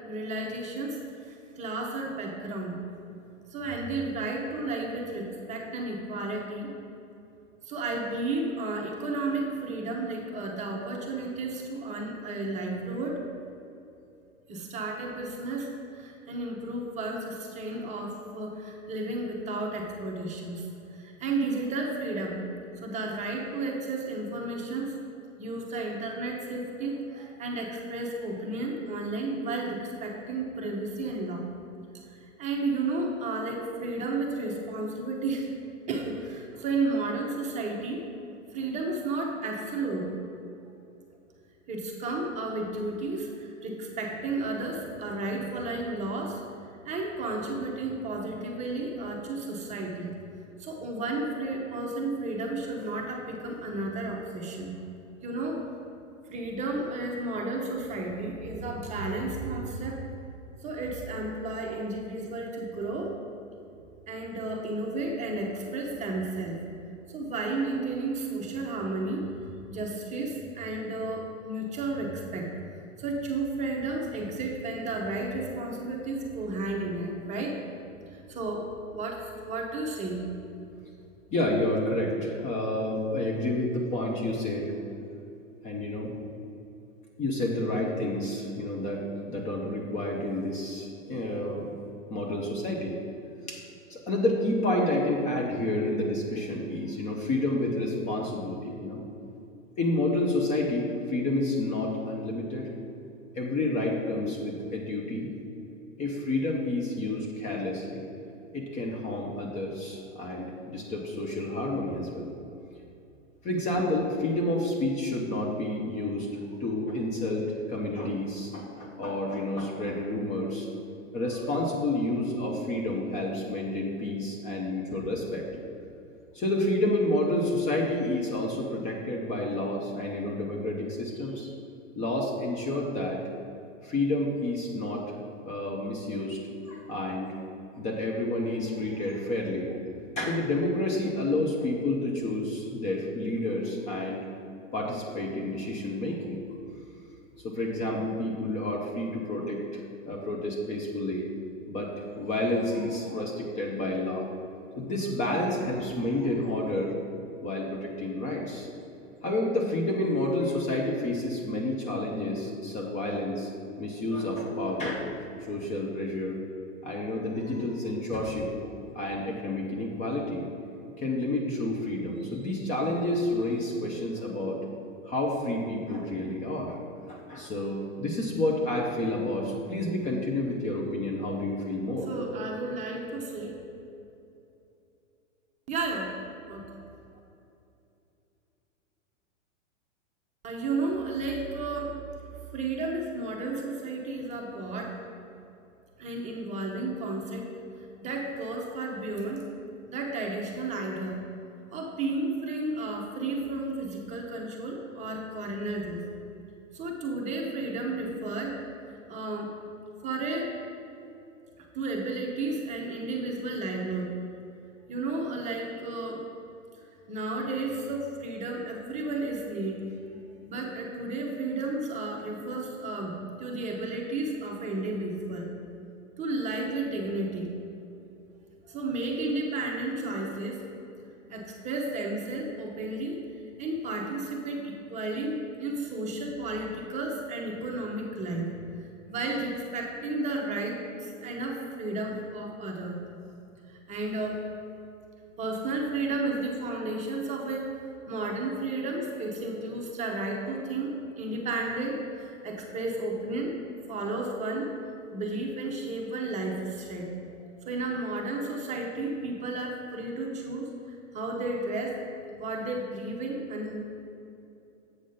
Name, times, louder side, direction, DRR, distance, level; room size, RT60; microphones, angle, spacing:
voice 1, 0.1-2.8 3.5-6.7 7.6-13.3 14.5-20.7 20.9-22.4 22.8-25.0 25.4-31.5 32.1-35.5 35.9-38.0 38.5-40.1 41.7-46.4 46.8-50.2 50.6-54.7 55.2-55.7 56.3-60.0 60.6-63.2 64.1-66.6 67.1-72.5 73.0-77.6 78.1-80.2 182.1-183.6 185.7-186.1 186.5-186.6 190.4-192.0 192.5-195.0 196.0-197.5 198.0-199.4 199.9-201.2 201.7-206.1 206.7-209.5 210.0-210.5 211.7-214.1 214.9-216.2 217.1-219.9 220.5-225.5 226.2-227.5 228.7-230.6 231.3-233.2 233.6-238.5 238.8-243.0 243.7-244.4 245.4-247.7 248.1-253.5 253.9-254.7 255.1-257.1 257.7-262.0 262.4-263.8, right 2 dB, 20° right, 0 dB, 0.8 m, -33 dB
voice 2, 81.3-84.7 85.6-86.1 87.2-91.7 92.1-93.0 93.5-93.6 93.9-99.0 99.8-102.7 103.3-105.3 106.0-108.0 108.5-112.3 113.4-120.7 121.1-125.4 126.3-131.5 131.9-133.2 133.8-135.1 135.4-137.3 137.8-139.8 140.2-144.3 144.7-146.4 147.4-151.3 151.7-154.3 154.8-156.9 157.4-158.7 159.2-163.5 163.8-165.1 165.5-166.4 166.8-170.5 171.0-174.6 175.0-176.8 177.1-182.1, left 1 dB, 20° left, 0 dB, 0.7 m, -30 dB
7.7 x 6.2 x 3.8 m, 2.7 s
figure-of-eight pair, 105°, 39 cm